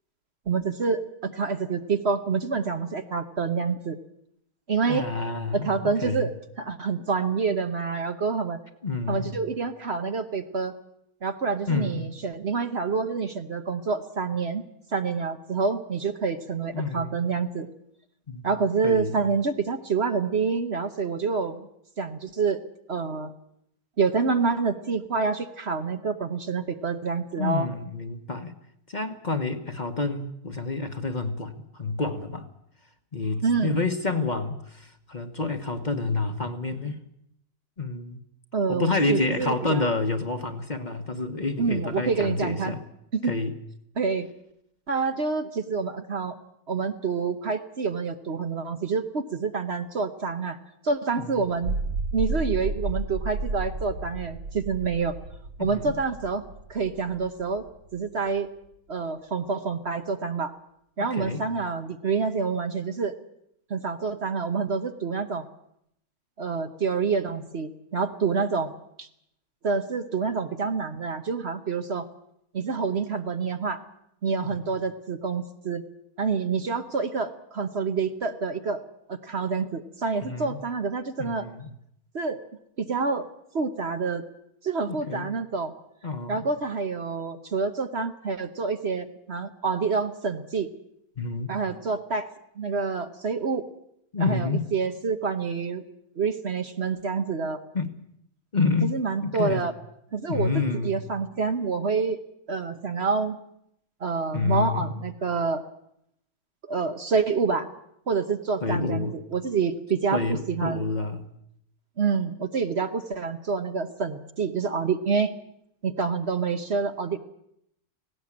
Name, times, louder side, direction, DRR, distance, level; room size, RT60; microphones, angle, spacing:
voice 1, 0.5-4.0 4.7-5.1 5.5-6.3 6.6-8.6 9.1-10.7 11.2-14.6 14.9-17.7 18.4-21.7 22.0-22.6 22.9-23.3 24.0-27.7 33.4-33.8 38.5-39.8 41.6-42.7 43.1-43.3 44.0-44.3 44.9-46.4 46.7-50.6 50.8-51.8 52.1-55.1 55.6-56.4 56.7-57.6 57.9-58.5 58.9-60.5 61.0-63.1 63.7-65.4 66.4-68.7 69.0-69.1 69.6-72.1 72.5-73.8 74.2-75.8 76.2-78.8 79.1-81.4 82.1-82.4 82.8-83.2 83.5-84.2 84.6-85.7 86.3-90.7 91.5-92.3 92.6-93.6 94.2-95.9 96.2-97.6 98.8-99.7 100.1-100.5 100.8-102.2 102.5-103.4 104.0-105.6 106.7-107.7 108.1-110.9 112.0-115.3 115.8-117.2, right 5 dB, 50° right, 7 dB, 1.2 m, -27 dB
voice 2, 4.9-6.3 8.8-9.3 11.7-12.1 16.7-17.2 18.3-18.4 18.8-19.1 27.4-28.5 28.9-32.5 33.1-37.0 37.8-38.2 38.7-42.8 43.2-43.6 51.2-51.4 55.6-55.9 61.0-61.4 74.4-74.6 80.2-80.6 81.2-81.7 84.9-85.3 86.0-86.5 91.2-91.5 94.1-94.7 97.7-97.9 98.5-99.6 100.3-101.0 104.3-104.9 108.6-109.2 110.1-111.3, left 3 dB, 30° left, 7 dB, 1.2 m, -28 dB
sound 1, 51.5-58.0, right 3 dB, 75° right, 1.7 m, -32 dB
18.0 x 17.5 x 8.6 m, 0.76 s
omnidirectional pair, 1.6 m